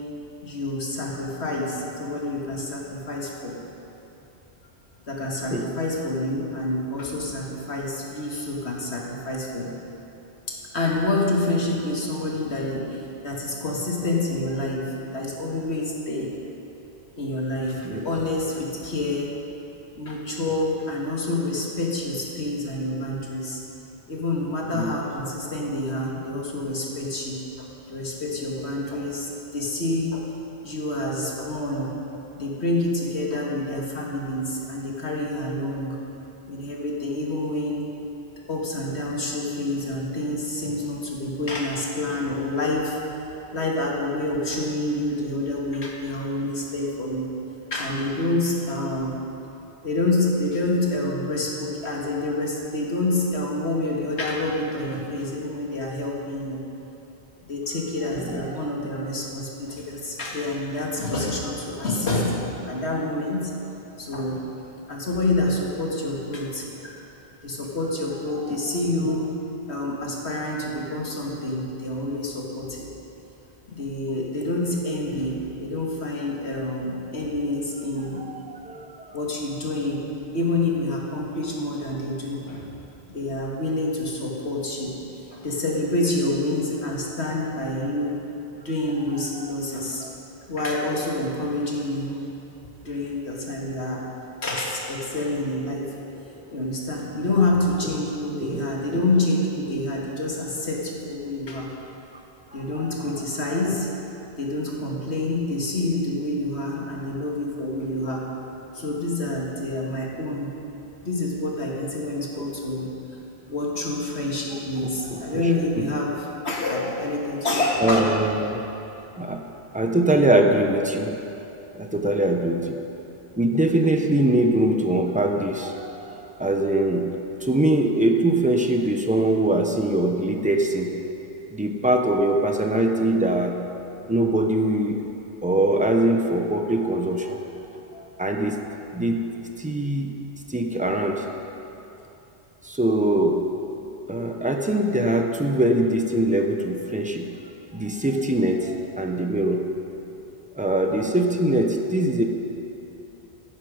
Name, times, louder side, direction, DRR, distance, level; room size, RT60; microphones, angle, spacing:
voice 1, 0.4-3.6 5.1-9.7 10.5-16.3 17.2-19.3 20.0-23.6 24.1-30.3 30.6-36.0 36.5-37.8 38.5-43.0 43.5-47.3 47.7-49.2 49.8-56.6 57.5-63.5 64.0-64.4 64.9-67.0 67.4-69.3 69.7-72.9 73.7-78.2 79.1-80.0 80.3-82.7 83.1-84.9 85.3-88.2 88.5-90.0 90.5-92.2 92.8-94.0 94.4-101.7 102.5-103.9 104.4-108.2 108.7-110.5 111.0-112.9 113.5-118.0, left 2 dB, 75° left, -2 dB, 2.2 m, -27 dB
voice 2, 58.2-58.6 68.4-68.7 78.6-78.9 89.3-89.4 90.0-90.1 98.4-99.0 102.8-103.0 103.5-103.6 114.8-115.5 115.8-115.9 117.8-118.6 119.2-119.4 119.7-121.2 121.7-122.8 123.4-127.1 127.4-131.0 131.5-133.6 134.1-135.0 135.4-137.4 137.9-138.6 138.9-139.2 139.6-140.1 140.5-141.3 142.6-143.5 144.1-147.3 147.7-149.7 150.5-152.2, right 1 dB, 10° right, 3 dB, 0.9 m, -22 dB
15.0 x 11.0 x 5.1 m, 3.0 s
omnidirectional pair, 1.1 m